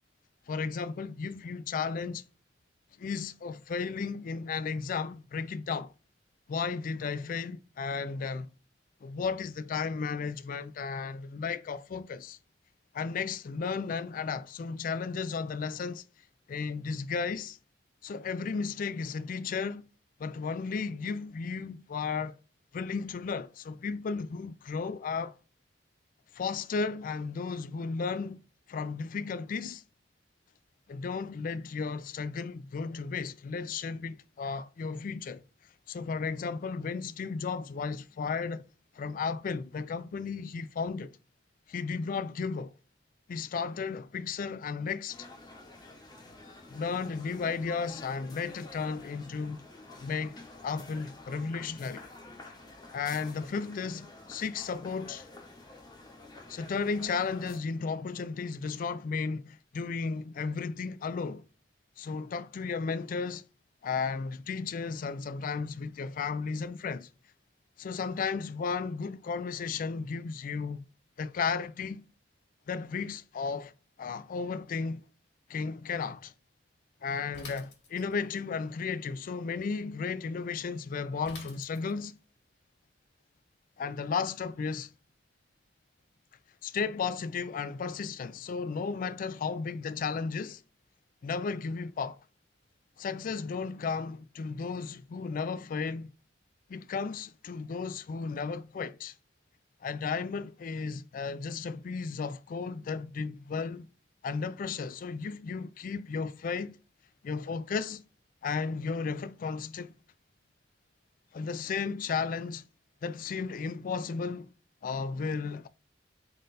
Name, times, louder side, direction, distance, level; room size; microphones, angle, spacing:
voice 1, 0.5-2.2 3.0-5.9 6.5-8.5 9.0-12.4 12.9-16.0 16.5-17.6 18.0-19.8 20.2-22.4 22.7-25.4 26.3-28.4 28.7-29.8 30.9-35.4 35.9-38.7 38.9-41.2 41.7-42.7 43.3-45.3 46.7-49.6 50.0-52.1 52.9-55.3 56.5-61.4 62.0-63.4 63.8-67.1 67.8-70.8 71.2-72.0 72.7-73.7 74.0-75.0 75.5-76.3 77.0-82.2 83.8-84.9 86.6-90.6 91.2-92.2 93.0-96.1 96.7-99.1 99.8-103.9 104.2-106.8 107.2-108.0 108.4-109.9 111.3-112.6 113.0-114.5 114.8-115.7, left 5 dB, 50° left, 0.3 m, -34 dB
sound 1, 45.1-57.6, left 2 dB, 25° left, 0.9 m, -50 dB
Bicycle / Mechanisms, 77.3-78.3 81.2-82.2, left 3 dB, 80° left, 1.9 m, -48 dB
3.8 x 3.8 x 2.5 m
head